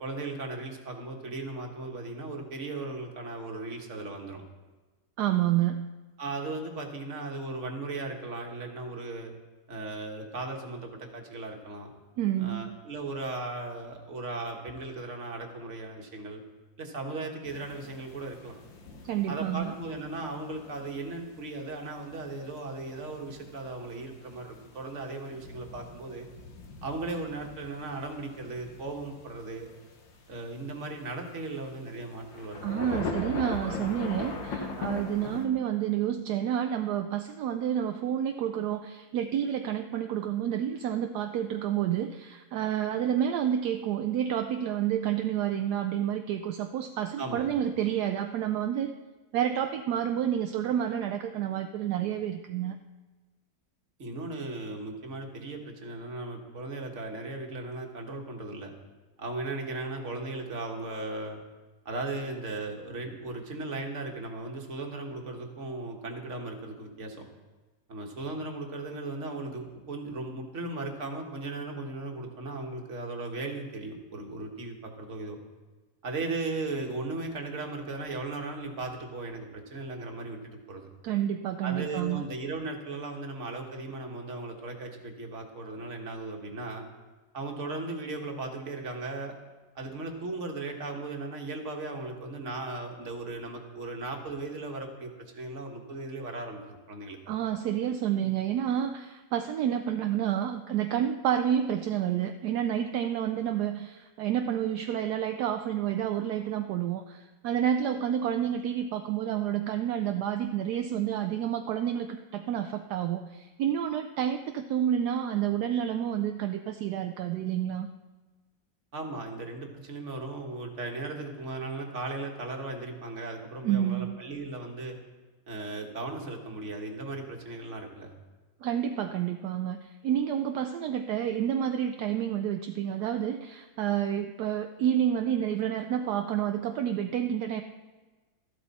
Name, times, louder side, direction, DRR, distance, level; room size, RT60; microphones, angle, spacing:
voice 1, 0.0-4.4 6.2-9.3 9.7-11.9 12.4-16.4 16.8-18.6 19.3-26.3 26.8-29.7 30.3-33.0 33.6-33.8 47.2-47.5 54.0-58.7 59.2-61.4 61.8-67.3 67.9-75.4 76.0-80.9 81.6-86.8 87.3-89.3 89.7-97.3 118.9-125.0 125.5-128.1, right 2 dB, 40° right, 3 dB, 1.6 m, -37 dB
voice 2, 5.2-5.9 12.2-12.8 19.0-19.7 32.6-48.9 49.3-52.8 81.0-82.2 97.3-117.9 123.6-124.2 128.6-137.6, right 10 dB, 70° right, 7 dB, 1.0 m, -29 dB
sound 1, 17.4-35.5, left 3 dB, 80° left, 2.1 m, -41 dB
13.5 x 11.5 x 4.1 m, 1.3 s
omnidirectional pair, 2.1 m